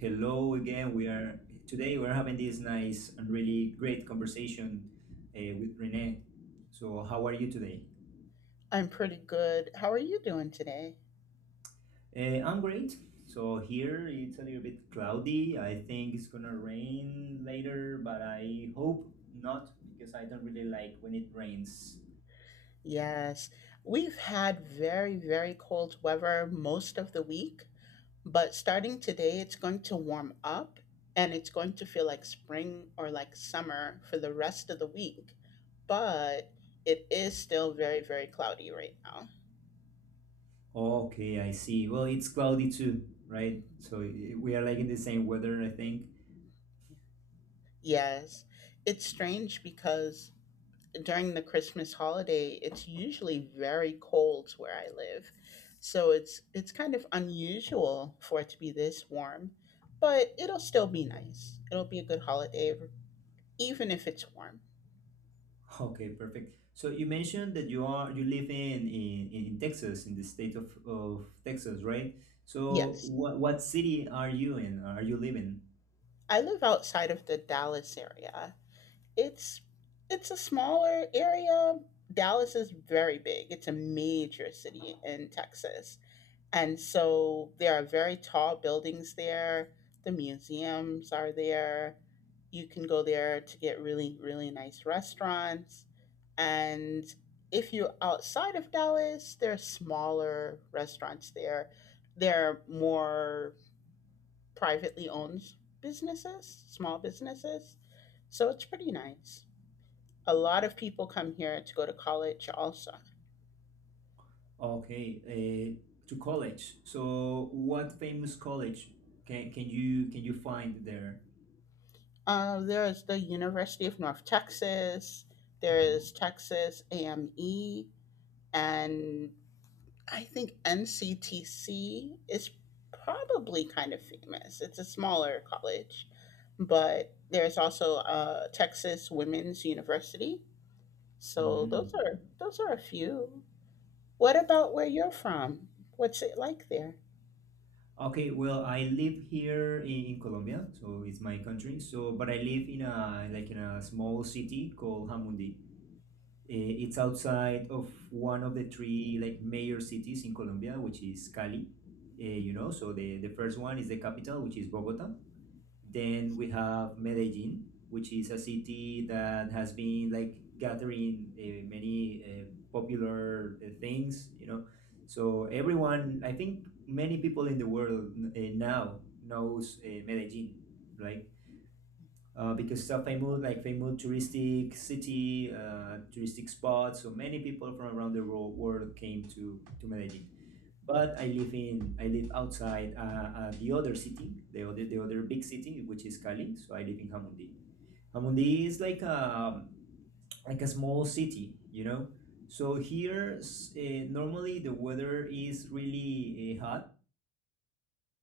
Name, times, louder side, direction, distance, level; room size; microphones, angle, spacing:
voice 1, 0.0-1.3 1.7-4.8 5.3-6.1 6.8-7.8 12.1-12.9 13.4-19.0 19.3-19.6 20.1-21.9 40.7-43.0 43.3-43.6 43.9-46.0 65.7-66.4 66.8-70.5 70.8-71.2 71.5-72.1 72.5-75.5 114.6-115.7 116.1-118.8 119.3-121.1 125.8-125.9 141.4-141.9 148.0-155.5 156.5-157.8 158.1-161.6 162.1-165.1 165.9-167.6 167.9-170.3 170.6-172.5 172.7-174.6 175.2-176.5 176.9-178.9 179.2-180.5 181.0-181.2 182.4-186.3 186.6-189.6 189.8-190.2 190.9-197.5 198.1-199.6 200.4-202.0 202.5-206.8, right 4 dB, 40° right, 2.3 m, -35 dB
voice 2, 8.7-10.9 22.9-23.5 23.9-27.5 28.3-30.7 31.2-35.1 35.9-36.4 36.9-39.3 47.9-48.3 48.9-49.6 49.8-50.1 50.9-55.2 55.8-59.5 60.0-62.8 63.6-64.0 64.4-64.5 72.7-73.1 76.3-78.1 78.3-78.5 79.2-79.6 80.1-81.8 82.2-84.5 84.8-85.8 86.5-89.6 90.1-91.9 92.5-95.6 96.4-97.0 97.5-101.6 102.2-103.5 104.6-105.4 105.8-106.4 106.8-107.6 108.3-109.1 110.3-112.9 122.3-125.2 125.6-127.8 128.5-129.3 130.1-132.5 133.1-134.0 134.3-134.4 134.8-136.0 136.6-137.0 137.3-140.4 141.2-143.3 144.2-145.6 146.0-146.9, left 8 dB, 20° left, 0.4 m, -33 dB
sound 1, 188.5-190.2 190.9-191.5 191.8-194.4, right 8 dB, 85° right, 2.9 m, -46 dB
6.0 x 5.6 x 6.1 m
cardioid pair, 150°, 17 cm